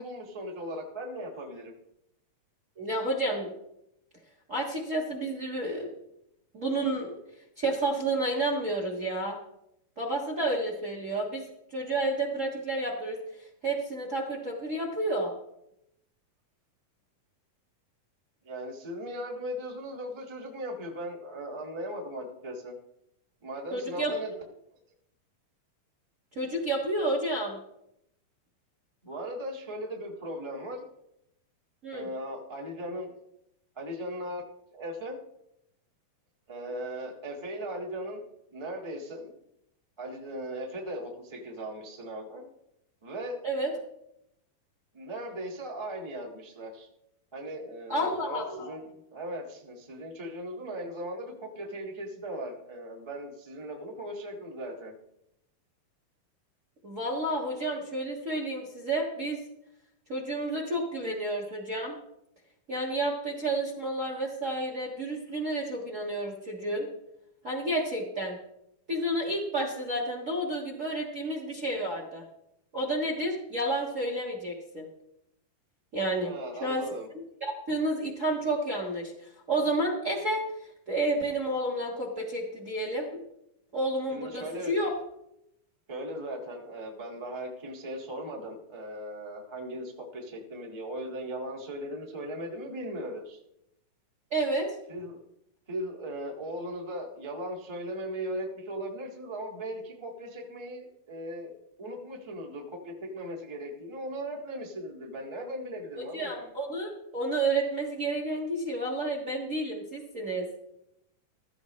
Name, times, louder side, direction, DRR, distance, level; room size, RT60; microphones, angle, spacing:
voice 1, 0.0-1.7 18.4-22.7 23.4-24.4 29.0-30.8 31.9-33.1 33.7-34.4 34.7-35.2 36.5-38.2 38.5-39.3 40.0-42.5 43.0-43.8 44.9-46.9 47.3-48.8 49.1-54.9 76.2-77.1 84.1-84.7 85.9-93.4 94.9-95.2 95.7-106.5, right 1 dB, 30° right, -2 dB, 0.5 m, -38 dB
voice 2, 2.8-3.5 4.5-5.9 6.5-7.1 7.6-9.4 10.0-11.4 11.7-13.2 13.6-15.3 23.7-24.1 26.3-27.6 31.8-32.1 43.4-43.7 47.9-48.7 56.8-59.4 60.1-62.0 62.7-66.9 67.4-68.4 68.9-72.2 72.7-74.9 75.9-76.3 76.6-76.8 77.4-80.4 80.9-83.1 83.7-84.9 94.3-94.8 106.0-110.5, right 1 dB, 45° right, 1 dB, 1.0 m, -30 dB
15.0 x 13.5 x 3.2 m, 0.81 s
omnidirectional pair, 4.0 m